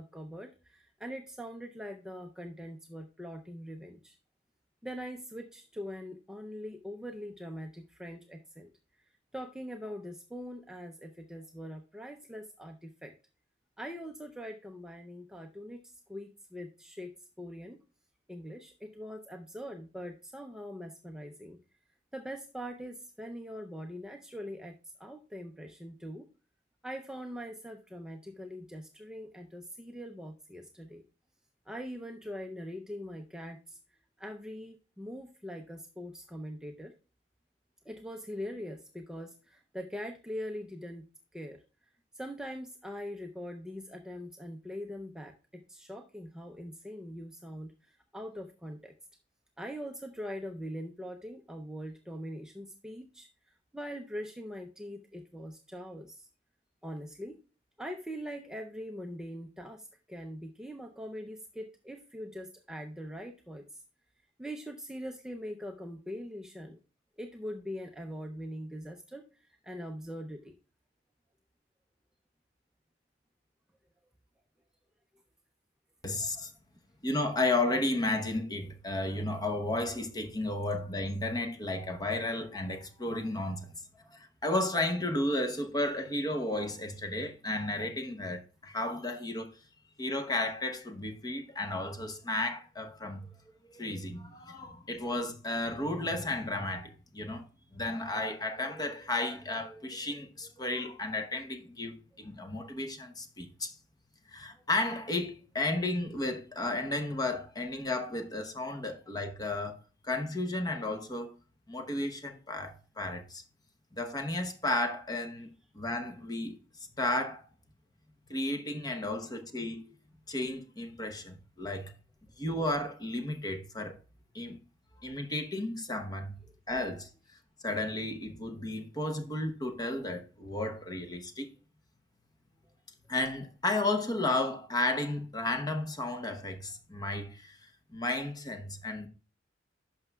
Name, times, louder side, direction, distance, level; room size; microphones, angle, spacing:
voice 1, 0.0-4.2 4.8-8.7 9.3-13.1 13.8-17.1 17.4-17.8 18.3-21.6 22.1-26.3 26.8-31.0 31.7-33.8 34.2-36.9 37.9-41.0 41.3-41.6 42.1-48.9 49.6-53.3 53.7-56.3 56.8-57.4 57.8-63.8 64.4-66.8 67.2-70.6, equal, 5° right, 0.5 m, -42 dB
voice 2, 76.0-76.5 77.0-83.7 84.1-89.6 90.0-93.3 93.7-97.5 97.7-103.8 104.3-109.8 110.0-111.3 111.7-113.4 113.9-116.6 117.0-117.4 118.3-119.9 120.3-121.9 122.4-124.0 124.3-124.6 125.0-126.4 126.7-127.1 127.6-131.5 133.1-137.6 137.9-139.1, left 2 dB, 20° left, 0.9 m, -33 dB
11.0 x 6.0 x 2.3 m
head